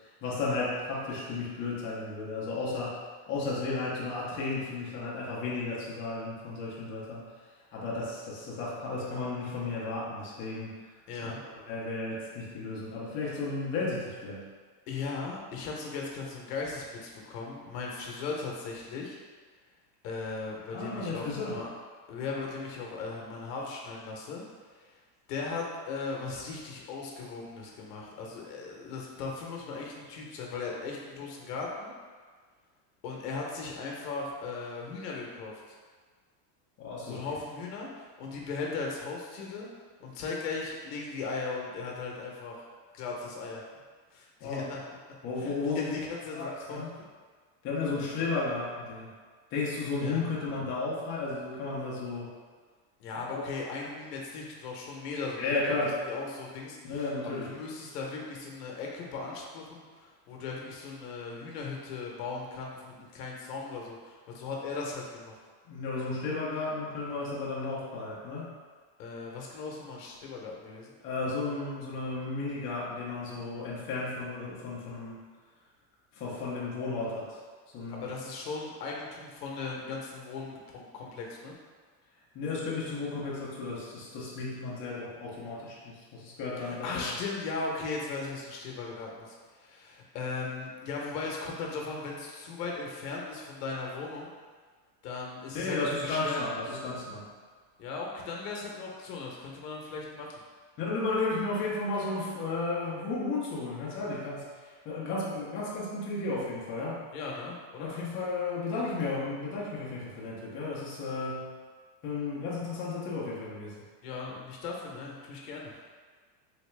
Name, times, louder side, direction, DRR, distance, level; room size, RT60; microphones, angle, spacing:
voice 1, 0.2-3.0 3.3-7.3 7.7-10.8 11.2-11.3 11.7-14.5 20.7-21.6 36.8-37.3 44.4-44.7 45.2-46.0 46.3-46.9 47.6-49.1 49.5-52.3 53.3-53.4 55.4-56.0 56.8-57.5 65.7-68.5 71.0-75.2 76.1-77.4 77.7-78.1 82.3-87.0 95.5-97.3 100.8-107.0 107.8-111.5 112.0-113.8, left 3 dB, 25° left, -6 dB, 0.7 m, -33 dB
voice 2, 11.1-11.5 14.9-19.2 20.0-21.7 22.1-24.4 24.9-25.0 25.3-31.9 33.0-35.8 37.1-39.7 40.0-42.6 42.9-43.6 44.1-44.8 45.4-46.8 50.0-50.2 53.0-55.5 56.0-65.4 69.0-70.9 77.9-81.6 86.6-94.3 95.0-96.5 97.8-100.3 107.1-107.9 114.0-115.7, left 4 dB, 75° left, -1 dB, 1.0 m, -38 dB
3.4 x 2.8 x 3.2 m, 1.5 s
supercardioid pair, 155°, 48 cm